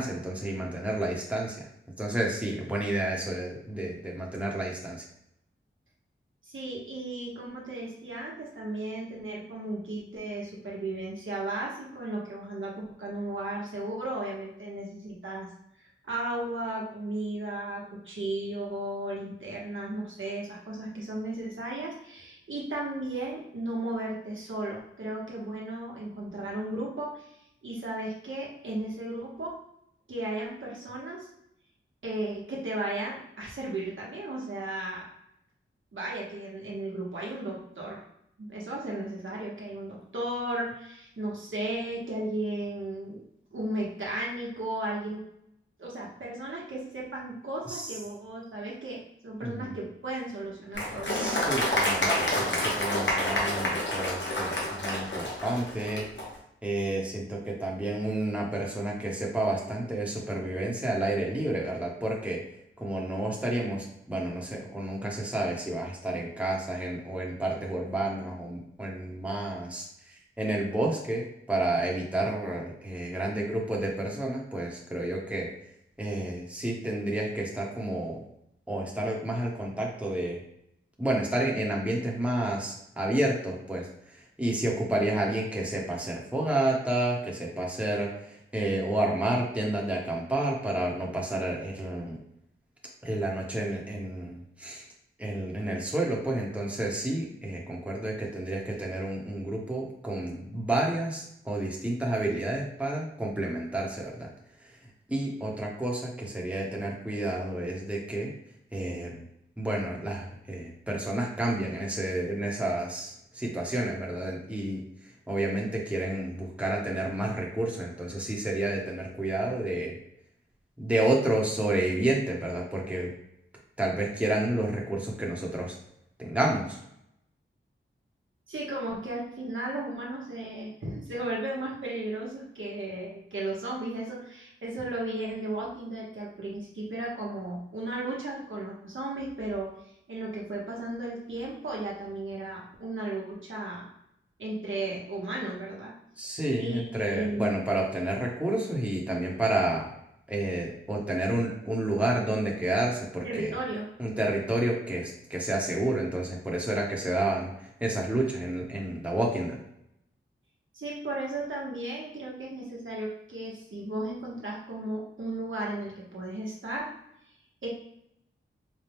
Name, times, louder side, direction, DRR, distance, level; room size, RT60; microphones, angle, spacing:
voice 1, 0.0-1.6 2.0-5.0 47.6-47.9 49.4-49.7 51.1-56.1 56.6-62.4 62.8-75.5 76.0-78.2 78.7-80.4 81.0-92.2 93.0-94.9 95.2-104.3 104.6-104.7 105.1-108.3 108.7-109.2 109.6-120.0 120.8-123.1 123.8-125.8 126.2-126.8 146.2-149.9 150.3-153.5 154.0-159.6, right 1 dB, 5° right, -3 dB, 1.0 m, -30 dB
voice 2, 6.4-15.5 16.0-27.3 27.6-29.6 30.1-31.3 32.0-35.0 35.9-38.0 38.4-43.2 43.5-45.2 45.8-51.3 128.5-139.7 140.1-143.8 144.4-145.9 146.2-146.3 146.6-146.9 147.1-147.5 153.2-153.9 160.7-166.9 167.6-167.7, right 1 dB, 70° right, -4 dB, 1.1 m, -35 dB
Applause, 50.7-56.3, left 1 dB, 60° left, 1.1 m, -28 dB
4.4 x 2.2 x 3.5 m, 0.76 s
wide cardioid pair, 55°, 21 cm